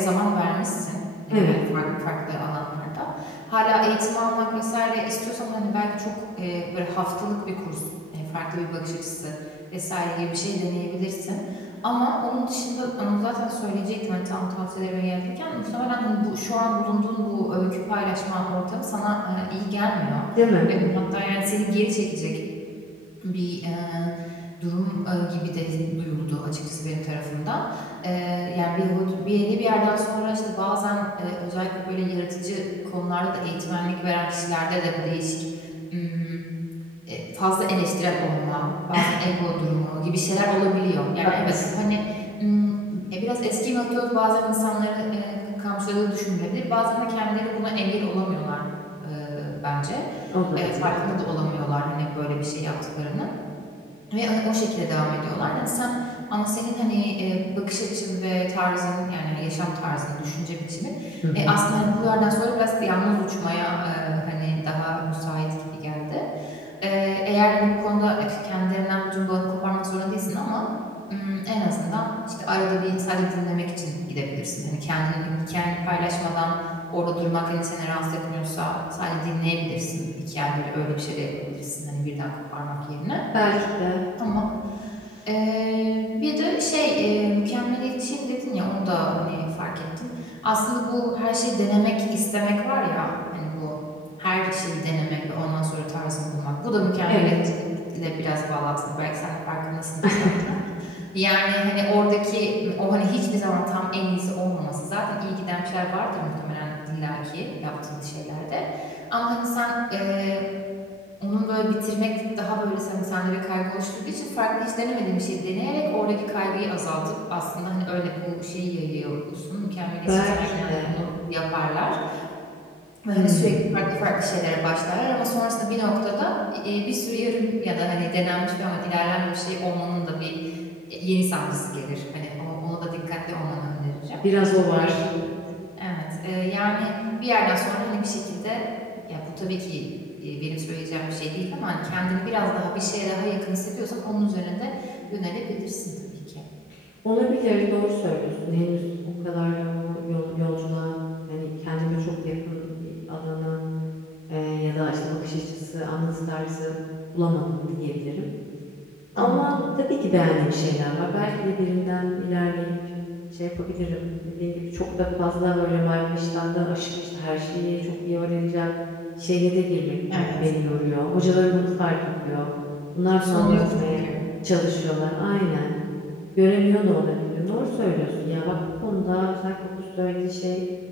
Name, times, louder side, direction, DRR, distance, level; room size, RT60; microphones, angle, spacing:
voice 1, 0.0-7.8 8.1-20.3 20.7-22.4 23.2-36.4 37.1-48.6 49.0-53.3 54.1-65.5 65.8-70.6 71.1-72.1 72.5-76.5 76.9-83.2 84.2-93.8 94.2-97.3 97.9-100.5 100.8-110.4 111.2-122.3 123.0-130.6 130.9-134.2 134.8-134.9 135.8-136.9 137.2-138.7 139.1-139.9 140.2-146.4 159.2-159.5 170.1-170.4 173.2-173.6 174.0-174.2, equal, 30° left, -6 dB, 3.0 m, -26 dB
voice 2, 20.4-20.7 38.9-39.1 41.2-41.6 50.3-50.9 61.2-61.6 83.3-84.0 97.1-97.3 100.0-100.6 120.1-121.0 123.1-123.6 134.2-135.0 146.7-146.8 147.0-148.8 149.2-150.9 151.3-152.1 152.5-153.6 154.3-156.8 157.1-158.3 159.1-162.7 163.4-168.7 169.2-172.0 172.2-172.5 172.9-174.0 174.4-175.7 176.4-178.5 178.8-180.6, left 1 dB, 50° left, -5 dB, 1.3 m, -23 dB
16.5 x 5.6 x 6.1 m, 2.4 s
head